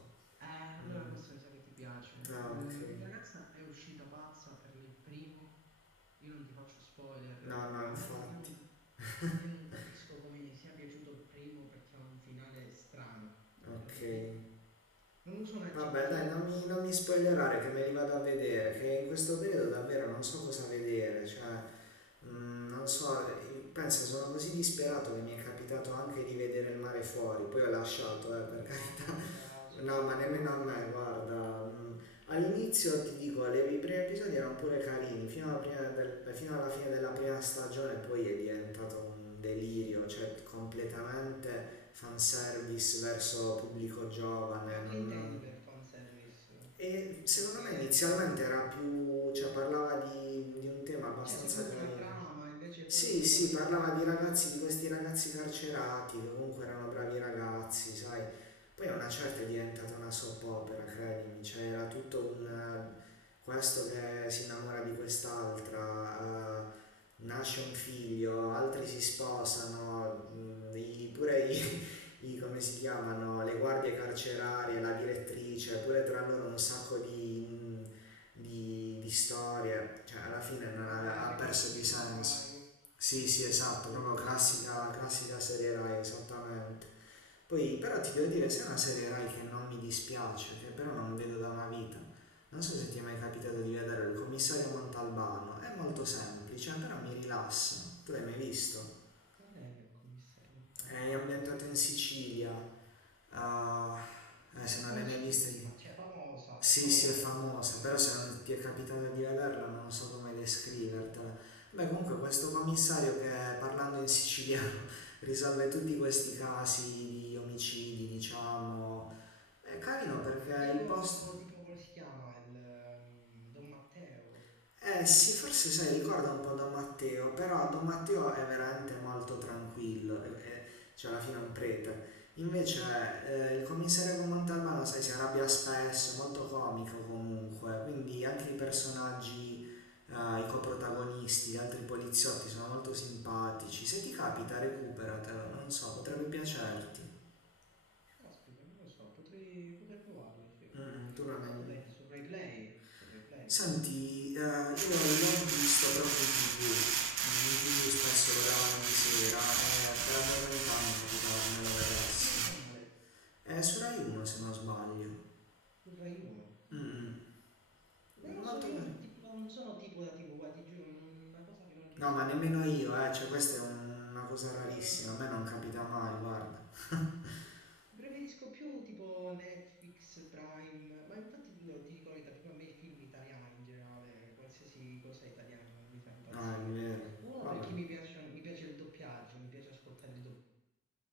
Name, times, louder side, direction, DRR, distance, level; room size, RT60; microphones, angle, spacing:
voice 1, 0.2-5.5 6.2-7.6 7.8-8.7 9.3-13.4 13.7-14.4 15.2-16.4 28.6-30.5 44.7-46.7 47.3-48.3 51.2-54.5 62.4-62.8 80.8-82.7 83.4-85.1 87.7-88.2 99.3-101.9 104.7-108.0 120.6-124.5 125.2-125.3 148.2-150.8 151.0-153.6 162.1-163.0 165.8-167.0 168.2-172.5 174.6-175.1 177.9-190.4, right 1 dB, 50° right, 1 dB, 0.7 m, -50 dB
voice 2, 0.8-1.1 2.2-3.1 7.4-8.3 9.0-9.4 9.7-9.9 13.6-14.4 15.7-21.6 22.2-32.0 32.3-41.7 42.0-45.4 46.8-52.2 52.9-58.3 58.8-62.9 63.5-66.7 67.2-77.9 78.3-82.4 83.0-86.8 87.5-92.0 92.5-98.9 100.9-102.7 103.3-105.7 106.6-119.1 119.6-121.3 124.8-130.6 131.0-132.0 132.4-139.6 140.1-147.1 150.7-151.7 153.5-156.9 157.2-162.5 163.5-165.2 166.7-167.1 168.2-168.9 172.0-177.5 186.3-187.1 187.4-187.7, left 2 dB, 90° left, 2 dB, 0.7 m, -36 dB
sound 1, 154.8-162.5, right 8 dB, 85° right, 0.3 m, -33 dB
5.5 x 2.0 x 4.1 m, 0.90 s
head